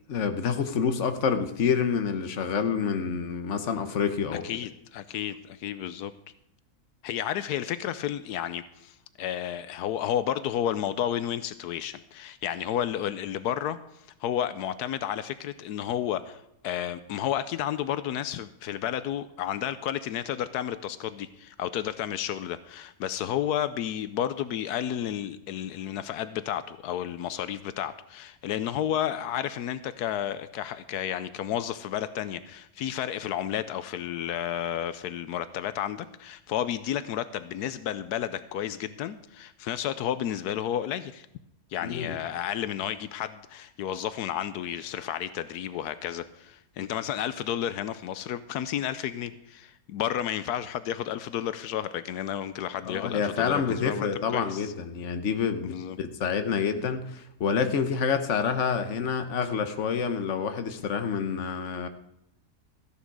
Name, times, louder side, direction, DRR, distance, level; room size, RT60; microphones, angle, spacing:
voice 1, 0.1-4.4 41.8-42.2 52.9-61.9, left 6 dB, 50° left, 8 dB, 1.3 m, -28 dB
voice 2, 4.4-6.1 7.0-41.3 41.7-54.7 55.6-56.0, left 10 dB, 85° left, 13 dB, 1.2 m, -32 dB
14.5 x 10.0 x 4.7 m, 0.81 s
omnidirectional pair, 1.6 m